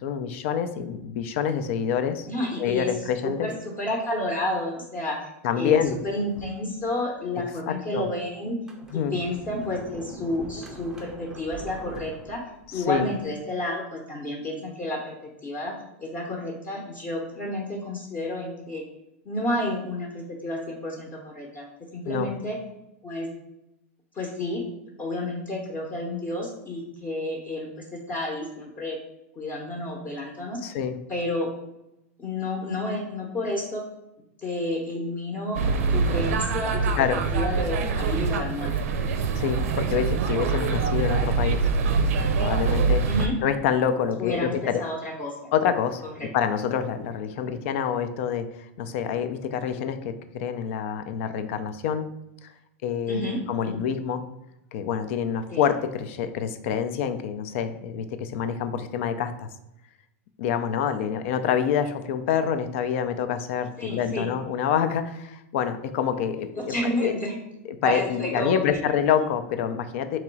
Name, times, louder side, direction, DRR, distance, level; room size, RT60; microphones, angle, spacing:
voice 1, 0.0-2.3 2.6-3.5 5.4-6.0 7.7-8.0 8.9-9.2 12.7-13.1 22.1-22.3 30.6-31.0 37.0-37.2 39.4-41.6 42.0-42.1 42.4-43.0 43.4-44.8 45.5-46.0 46.3-48.5 48.8-52.1 52.8-54.2 54.7-59.5 60.4-66.7 67.0-67.1 67.7-70.2, left 8 dB, 60° left, 10 dB, 0.5 m, -27 dB
voice 2, 2.3-5.3 5.5-8.6 8.9-12.4 12.7-15.1 15.4-15.7 16.0-18.8 19.2-21.7 21.9-22.6 23.0-23.3 24.1-24.6 25.0-29.0 29.4-30.6 31.1-31.5 32.2-33.8 34.4-37.1 37.3-38.7 43.1-43.3 44.2-45.3 46.0-46.3 47.3-47.6 53.1-53.8 55.5-55.7 63.8-64.3 66.6-67.4 67.8-68.9, left 1 dB, 25° left, 0 dB, 0.8 m, -30 dB
Sliding door, 6.3-7.2 7.8-7.9 8.5-13.3, right 2 dB, 5° right, 0.5 m, -43 dB
sound 1, 35.5-43.3, right 4 dB, 75° right, 0.6 m, -24 dB
3.7 x 3.0 x 4.7 m, 0.89 s
supercardioid pair, 140°, 8 cm